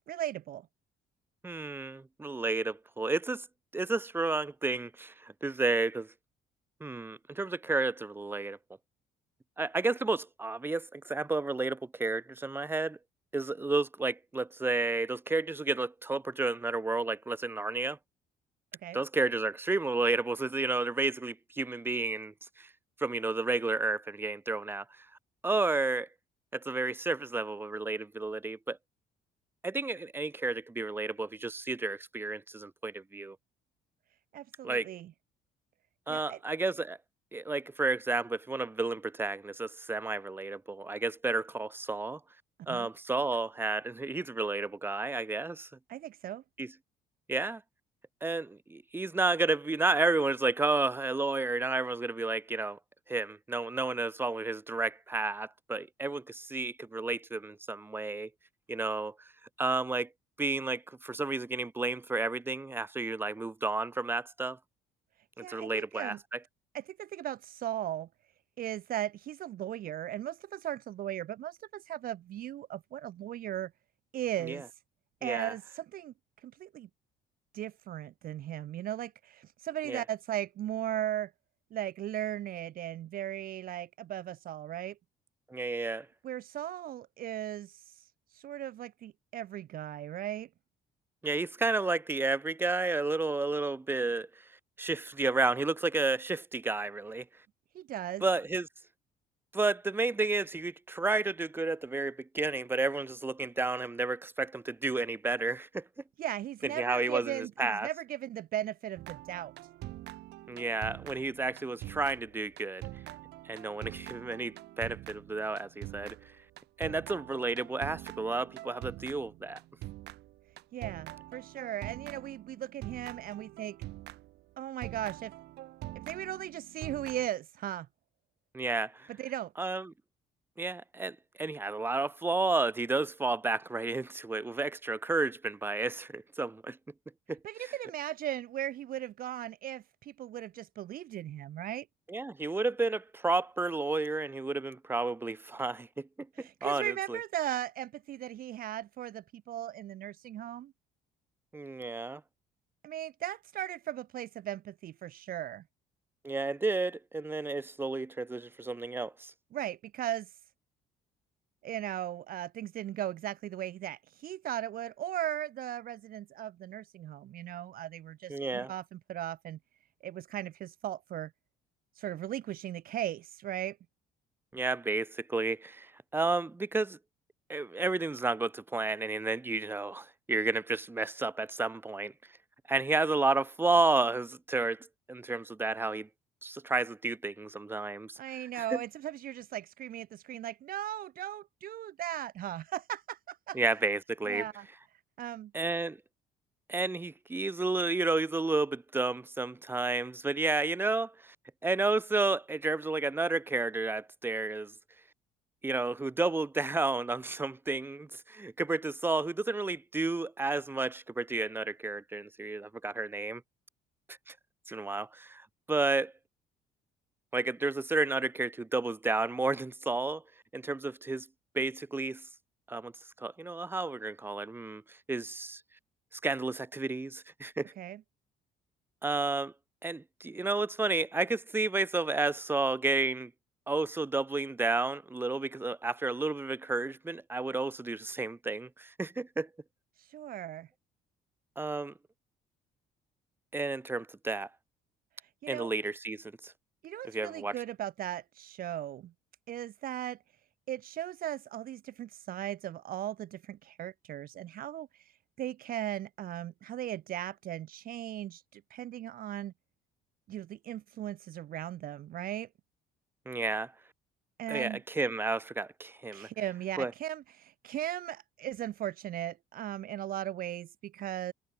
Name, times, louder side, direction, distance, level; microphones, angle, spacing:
voice 1, 0.1-0.7 18.8-19.0 34.3-35.1 36.1-36.4 42.7-42.9 45.9-46.4 65.4-66.2 66.7-68.1 68.6-73.7 74.1-74.6 75.2-76.1 76.4-76.9 77.5-81.3 81.7-85.0 86.2-87.7 88.3-90.5 97.7-98.2 106.2-109.5 120.7-123.8 124.6-125.3 125.9-127.9 129.2-129.5 137.4-141.9 146.4-150.7 152.8-155.6 159.5-160.3 161.6-169.6 170.0-171.3 172.0-173.8 188.2-193.6 194.3-194.7 195.2-195.5 227.8-228.0 240.1-240.7 245.4-245.7 246.8-249.1 249.5-250.2 250.7-254.9 255.4-259.5 260.3-262.5 264.4-264.8 266.1-271.3, right 12 dB, 60° right, 0.9 m, -37 dB
voice 2, 1.4-3.5 3.7-6.1 6.8-8.6 9.6-13.0 13.3-18.0 18.9-22.7 23.0-25.0 25.4-26.1 26.5-28.8 29.6-33.4 34.6-34.9 36.1-37.0 37.3-42.2 42.7-45.7 46.6-46.7 47.3-47.6 48.2-52.8 53.1-58.3 58.7-59.1 59.6-60.1 60.4-64.6 65.4-66.4 74.4-74.6 75.2-75.5 79.9-80.0 85.5-86.1 91.2-94.3 94.8-97.2 98.2-98.7 99.5-105.8 106.8-107.9 110.5-112.8 113.4-116.1 116.8-119.6 128.5-129.1 129.6-129.9 130.6-136.8 137.3-137.7 142.1-146.1 146.4-147.2 151.5-152.2 156.2-159.3 168.3-168.7 174.5-177.0 177.5-182.1 182.7-186.1 186.4-188.2 188.5-188.8 193.5-194.4 195.5-196.0 196.7-201.3 201.6-204.7 205.6-213.4 214.3-214.4 214.7-216.1 217.3-220.2 220.5-221.3 221.5-222.3 222.7-222.9 223.2-225.6 226.1-227.7 229.0-229.5 229.8-233.3 233.7-239.5 241.6-241.9 243.5-244.5 245.5-246.5 247.0-247.5 263.3-263.7 264.5-266.3 266.8-266.9, right 3 dB, 15° right, 1.1 m, -31 dB
sound 1, 109.0-124.4 124.8-127.3, right 16 dB, 80° right, 8.0 m, -45 dB
cardioid pair, 110°, 17 cm